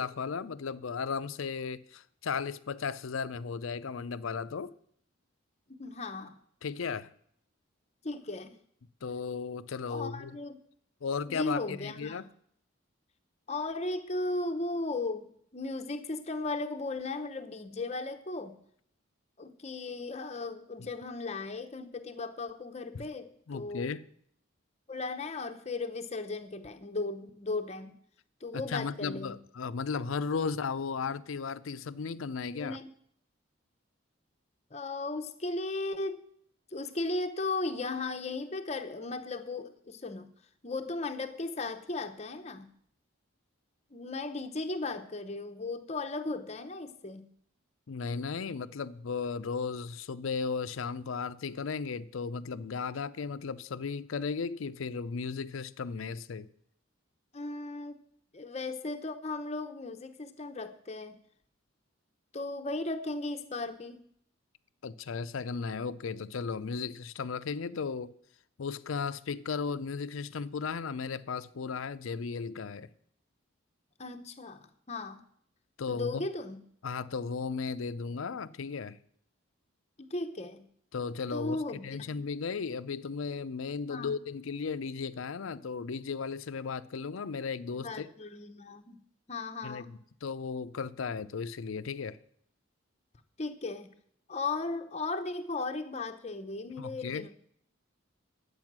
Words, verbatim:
लाख वाला मतलब आराम से चालीस पचास हजार में हो जाएगा मंडप वाला तो। हाँ ठीक है। ठीक है। तो चलो, और और क्या ये हो बाकी रह गया गया? हाँ। और एक वो म्यूजिक सिस्टम वाले को बोलना है, मतलब डीजे वाले को, कि अ, जब हम लाए गणपति बापा को घर पे तो ओके। बुलाना है, और फिर विसर्जन के टाइम दो दो टाइम, तो वो अच्छा बात कर मतलब, लेंगे। अ, मतलब हर रोज आ, वो आरती वारती सब नहीं करना है क्या? नहीं, अ, उसके लिए उसके लिए तो यहाँ यहीं पे कर, मतलब वो सुनो, वो तो मंडप के साथ ही आता है ना। मैं डीजे की बात कर रही हूँ, वो तो अलग होता है ना इससे। नहीं नहीं, मतलब अ, रोज सुबह और शाम को आरती करेंगे तो मतलब गा गा के मतलब सभी करेंगे कि फिर म्यूजिक सिस्टम में से? उम्म, वैसे तो हम लोग म्यूजिक सिस्टम रखते हैं, तो वही रखेंगे इस बार भी। अच्छा ऐसा करना है, ओके तो चलो म्यूजिक सिस्टम रखेंगे तो उसका स्पीकर और म्यूजिक सिस्टम पूरा है ना, मेरे पास पूरा है, जे बी एल का है। अच्छा। हाँ, तो तो वो, दोगे तुम? हाँ तो वो मैं दे दूंगा, ठीक है। ठीक है। तो चलो तो वो उसकी हो गया। टेंशन भी गई। अभी तुम्हें मेन तो दो हाँ, दिन के लिए डीजे का है ना, तो डीजे वाले से मैं बात कर लूंगा, मेरा एक दोस्त है। बात कर लेना। हाँ मेरा एक, हाँ। तो वो करता है तो इसीलिए ठीक है। ठीक है। और और देखो, और एक बात रह गई मेरे ओके। दिमाग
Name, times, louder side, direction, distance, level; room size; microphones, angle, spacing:
voice 1, 0.0-4.7 6.6-7.1 9.0-10.4 11.0-12.3 20.8-20.9 22.9-23.0 23.5-24.0 28.5-32.8 47.9-56.5 64.8-68.1 68.6-72.9 75.8-76.2 76.8-79.0 80.9-88.1 89.6-92.2 96.8-97.3, left 5 dB, 85° left, 0.5 m, -35 dB
voice 2, 5.7-6.4 8.0-8.6 9.9-10.6 11.3-12.2 13.5-18.6 19.4-24.0 24.9-27.9 28.4-29.4 32.5-32.9 34.7-36.2 36.7-40.3 40.6-42.7 43.9-47.3 57.3-58.0 58.3-61.2 62.3-64.0 74.0-75.2 75.9-76.6 80.0-80.7 81.3-82.2 83.9-84.1 87.7-89.0 89.3-89.9 93.4-93.9 94.3-97.3, left 3 dB, 35° left, 0.8 m, -36 dB
10.5 x 8.2 x 6.0 m
head